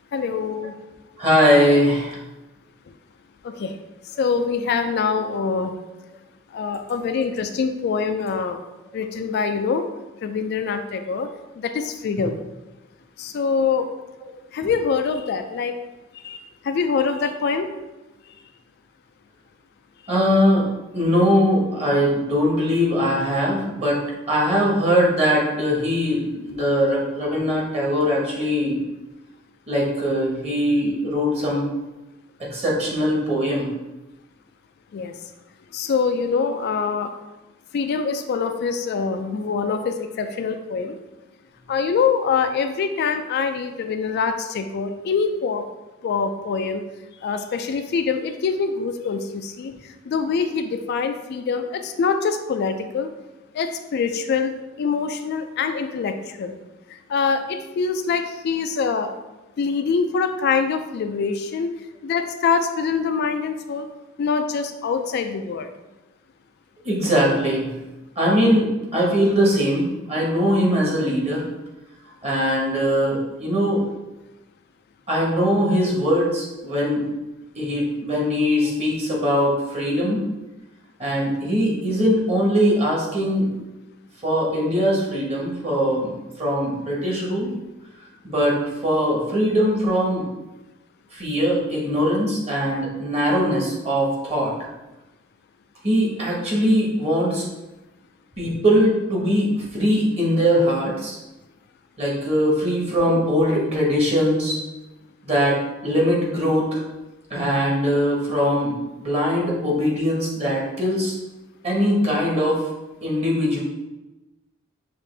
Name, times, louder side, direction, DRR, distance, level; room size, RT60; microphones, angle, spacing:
voice 1, 0.1-0.8 2.9-3.0 3.4-3.8 4.2-5.7 6.5-8.6 8.9-9.8 10.2-12.4 13.2-13.9 14.5-15.8 16.1-17.7 34.9-35.1 35.7-37.1 37.7-41.0 41.7-45.6 46.0-46.8 47.2-53.1 53.5-56.6 56.9-59.1 59.6-61.7 62.0-63.9 64.2-65.7, left 5 dB, 55° left, 8 dB, 0.3 m, -24 dB
voice 2, 1.2-2.2 20.1-20.7 20.9-24.0 24.3-28.8 29.7-31.7 32.4-33.7 66.8-67.7 68.2-71.5 72.2-73.8 75.1-77.1 77.5-80.2 81.0-83.5 84.2-87.5 88.2-90.3 91.1-94.5 95.8-97.4 98.4-101.2 102.0-104.6 105.2-106.8 107.3-108.7 109.0-111.1 111.6-112.6 113.0-113.6, equal, 30° right, -3 dB, 1.2 m, -21 dB
6.4 x 2.5 x 3.3 m, 1.1 s
head